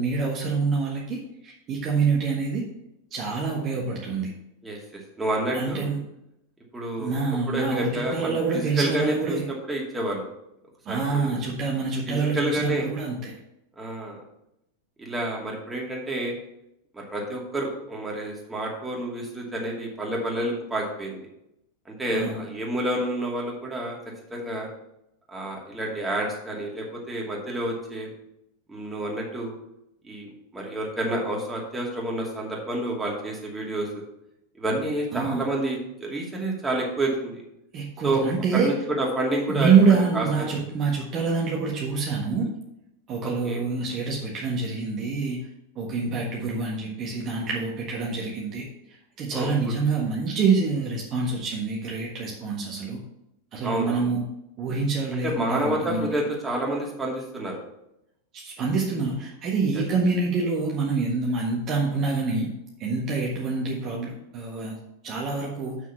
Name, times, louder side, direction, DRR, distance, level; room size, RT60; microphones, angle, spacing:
voice 1, 0.0-2.6 3.1-4.3 5.5-6.0 7.0-9.5 10.8-13.4 22.1-22.4 35.1-35.4 37.7-38.7 39.5-42.5 43.1-45.4 45.7-48.6 49.2-53.0 53.5-54.2 54.6-56.1 58.3-62.5 62.8-64.8 65.0-65.8, right 4 dB, 35° right, -2 dB, 1.5 m, -26 dB
voice 2, 4.6-5.9 6.7-7.1 7.5-9.4 9.7-10.3 10.9-11.4 12.1-12.9 13.8-14.2 15.0-16.4 16.9-21.2 21.9-24.0 24.3-24.7 25.3-28.1 28.7-29.5 30.0-30.3 30.5-34.0 34.5-37.4 38.0-38.3 38.5-40.6 43.2-43.6 49.3-49.5 53.6-54.1 55.2-57.5 59.7-59.8, right 1 dB, 10° right, -2 dB, 2.5 m, -29 dB
6.8 x 6.3 x 5.7 m, 0.84 s
figure-of-eight pair, 90°, 0 cm